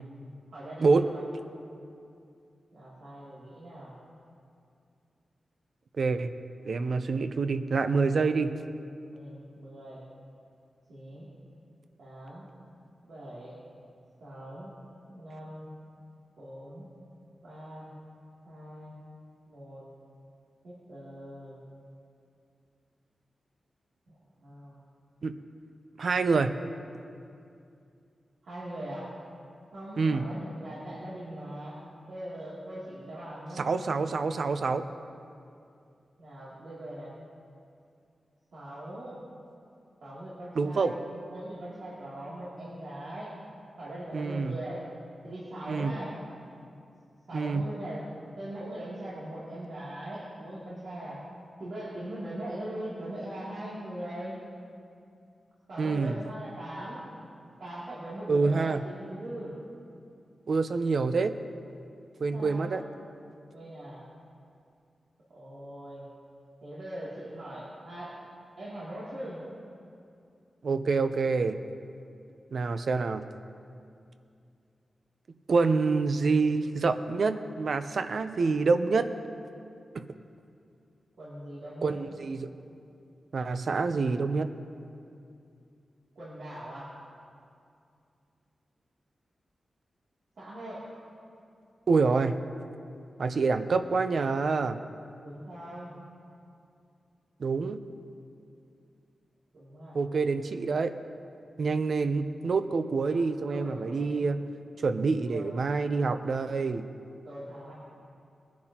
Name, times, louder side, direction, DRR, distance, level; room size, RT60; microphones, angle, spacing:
voice 1, 0.5-1.2 2.7-4.0 9.1-10.0 10.9-11.3 12.0-12.5 13.0-13.6 14.2-14.7 15.1-15.6 16.4-16.9 17.4-17.9 18.4-18.9 19.5-19.8 20.6-21.6 24.1-24.2 24.4-24.8 28.4-29.1 29.7-31.8 32.1-33.7 36.2-37.1 38.5-39.2 40.0-40.9 41.2-43.3 43.8-44.8 45.2-46.1 47.3-48.0 48.4-51.2 51.6-54.4 55.7-57.0 57.6-59.5 62.3-62.8 63.5-64.0 65.3-66.0 66.6-68.2 68.6-69.4 81.2-82.0 86.1-86.9 90.4-90.8 95.2-96.0 99.5-100.0 103.0-103.2 103.5-104.3 105.3-105.5 107.2-107.7, right 1 dB, 90° right, -10 dB, 2.8 m, -41 dB
voice 2, 5.9-6.3 6.7-8.5 25.2-25.3 26.0-26.5 30.0-30.2 33.6-34.8 40.6-40.9 44.1-44.6 45.7-45.9 47.3-47.6 55.8-56.2 58.3-58.8 60.5-61.3 62.2-62.8 70.6-71.6 72.5-73.3 75.5-79.1 79.9-80.0 81.8-82.5 83.3-84.5 91.9-92.4 93.2-94.8 97.4-97.8 99.9-100.9 101.6-104.4 104.8-106.9, right 4 dB, 60° right, 10 dB, 0.5 m, -26 dB
21.0 x 10.5 x 2.9 m, 2.5 s
wide cardioid pair, 140°, 0 cm